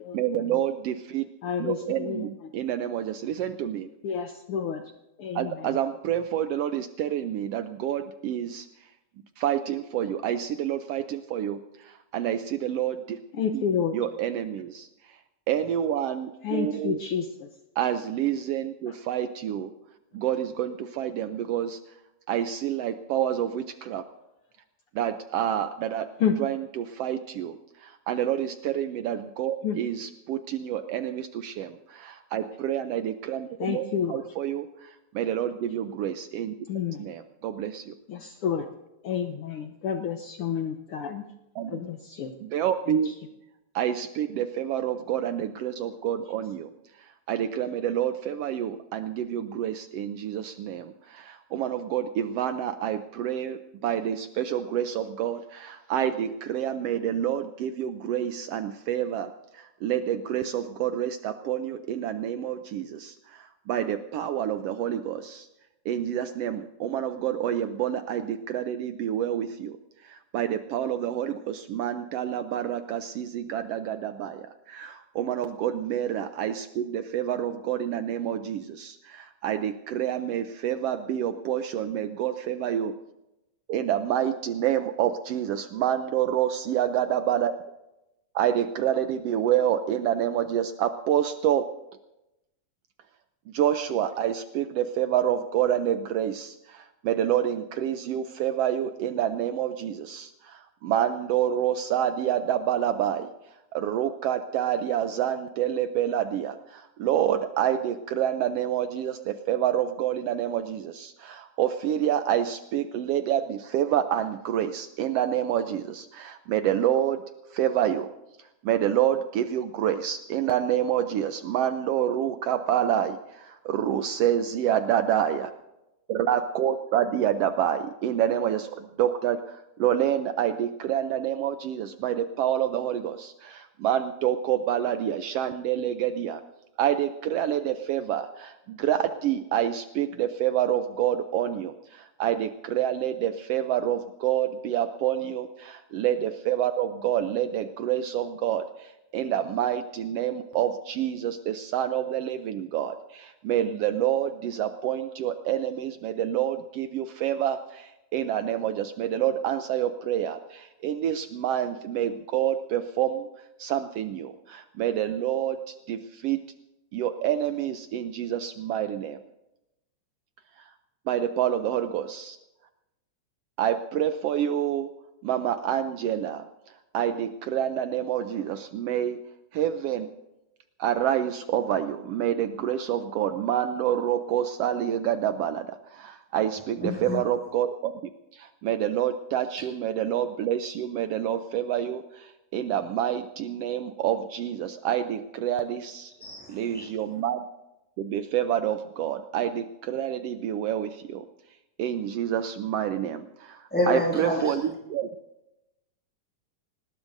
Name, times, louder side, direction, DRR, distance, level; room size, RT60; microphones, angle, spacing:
voice 1, 0.1-1.3 1.6-3.9 5.3-8.7 9.4-13.2 13.5-13.6 13.9-15.2 15.5-17.0 17.8-19.7 20.1-21.8 22.3-24.0 24.9-26.1 26.4-36.5 37.0-37.9 41.5-41.8 42.4-43.1 43.7-46.7 47.0-65.5 65.8-69.8 70.0-82.9 83.7-87.5 88.4-91.7 93.5-103.3 103.7-117.2 117.5-118.1 118.6-125.5 126.1-136.4 136.8-166.4 166.9-169.2 170.6-170.7 171.1-172.4 173.6-174.9 175.2-176.4 176.9-179.2 179.5-180.1 180.8-187.9 188.3-196.1 196.5-197.5 198.0-201.3 201.8-205.1, right 10 dB, 85° right, 9 dB, 1.3 m, -28 dB
voice 2, 1.4-2.5 4.0-4.8 5.2-5.8 13.4-14.0 16.4-17.5 18.9-19.0 26.2-26.4 29.6-29.8 33.6-34.2 36.7-37.0 38.1-38.7 39.0-41.2 41.7-42.3 42.9-43.0, left 7 dB, 75° left, 5 dB, 1.3 m, -29 dB
voice 3, 186.8-187.2 196.2-196.9 203.7-204.7, left 2 dB, 5° left, -4 dB, 7.2 m, -28 dB
25.0 x 19.5 x 2.6 m, 0.91 s
omnidirectional pair, 3.5 m